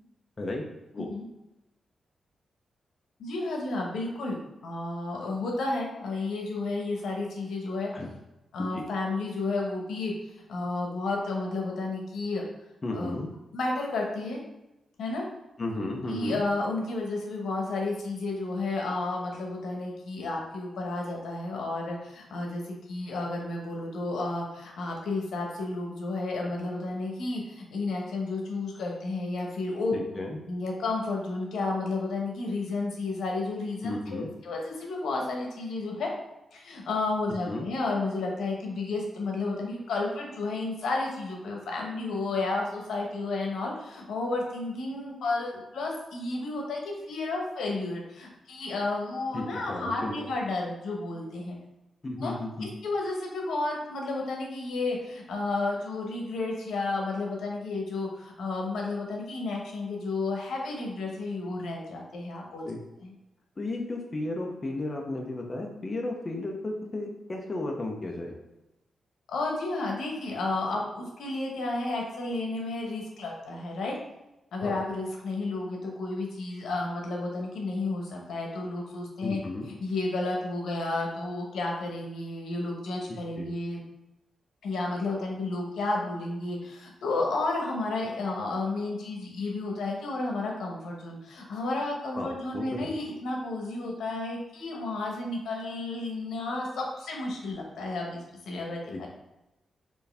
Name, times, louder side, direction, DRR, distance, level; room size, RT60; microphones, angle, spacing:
voice 1, 3.2-7.9 8.5-10.1 10.5-12.4 12.9-13.1 13.5-14.4 15.0-15.2 16.1-30.0 30.5-36.1 36.5-51.6 52.2-52.3 52.8-62.7 63.0-63.1 69.3-73.9 74.5-79.4 79.8-83.8 84.6-99.1, left 2 dB, 90° left, 0 dB, 0.9 m, -32 dB
voice 2, 12.8-13.3 15.6-16.4 29.9-30.4 33.8-34.3 37.5-37.7 49.3-50.1 52.0-52.7 62.7-62.8 63.6-68.3 74.6-74.8 79.2-79.7 83.1-83.5 92.2-92.9 98.9-99.1, left 2 dB, 25° left, 0 dB, 0.5 m, -34 dB
4.5 x 2.6 x 3.3 m, 0.95 s
wide cardioid pair, 170°, 0 cm